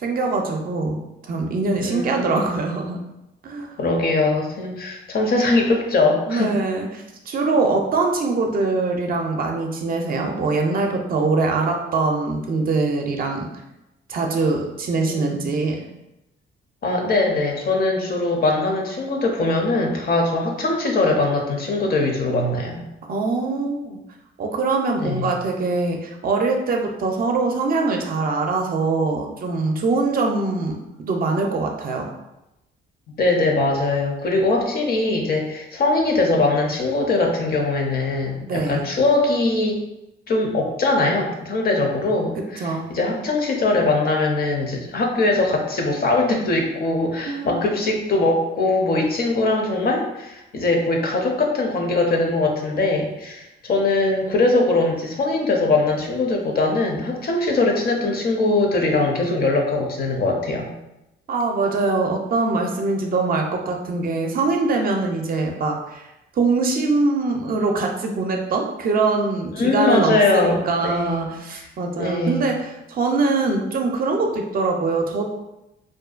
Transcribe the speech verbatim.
땡겨가지고 참 인연이 신기하더라고요. 그러게요. 참 세상이 좁죠. 네. 주로 어떤 친구들이랑 많이 지내세요? 뭐 옛날부터 오래 알았던 분들이랑 자주 지내시는지. 아, 네네. 저는 주로 만나는 친구들 보면은 다 저 학창 시절에 만났던 친구들 위주로 만나요. 어, 어, 그러면 뭔가 네. 되게 어릴 때부터 서로 성향을 잘 알아서 좀 좋은 점도 많을 것 같아요. 네네, 맞아요. 그리고 확실히 이제 성인이 돼서 만난 친구들 같은 경우에는 약간 네, 추억이 좀 없잖아요, 상대적으로. 그쵸. 이제 학창 시절에 만나면은 이제 학교에서 같이 뭐 싸울 때도 있고, 막 급식도 먹고, 뭐 이 친구랑 정말 이제 거의 가족 같은 관계가 되는 것 같은데, 저는 그래서 그런지 성인 돼서 만난 친구들보다는 학창 시절에 친했던 친구들이랑 계속 연락하고 지내는 것 같아요. 아, 맞아요. 어떤 말씀인지 너무 알 것 같은 게 성인 되면은 이제 막 동심으로 같이 보냈던 그런 음, 기간은 맞아요. 없으니까. 네. 맞아요. 네. 근데 저는 좀 그런 것도 있더라고요. 저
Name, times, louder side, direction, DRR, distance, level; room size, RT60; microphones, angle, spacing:
voice 1, 0.0-3.0 3.4-3.8 6.3-13.5 14.1-15.9 23.0-24.0 24.4-32.1 38.4-38.9 42.6-42.9 47.3-47.6 61.3-66.0 66.4-75.2, right 3 dB, 50° right, 2 dB, 0.4 m, -23 dB
voice 2, 1.8-2.5 3.8-6.5 15.1-15.5 16.8-22.9 25.0-25.3 33.2-39.8 40.3-60.7 69.5-71.3 72.0-72.5, left 2 dB, 50° left, 2 dB, 0.6 m, -21 dB
2.6 x 2.1 x 2.4 m, 0.92 s
cardioid pair, 90°, 20 cm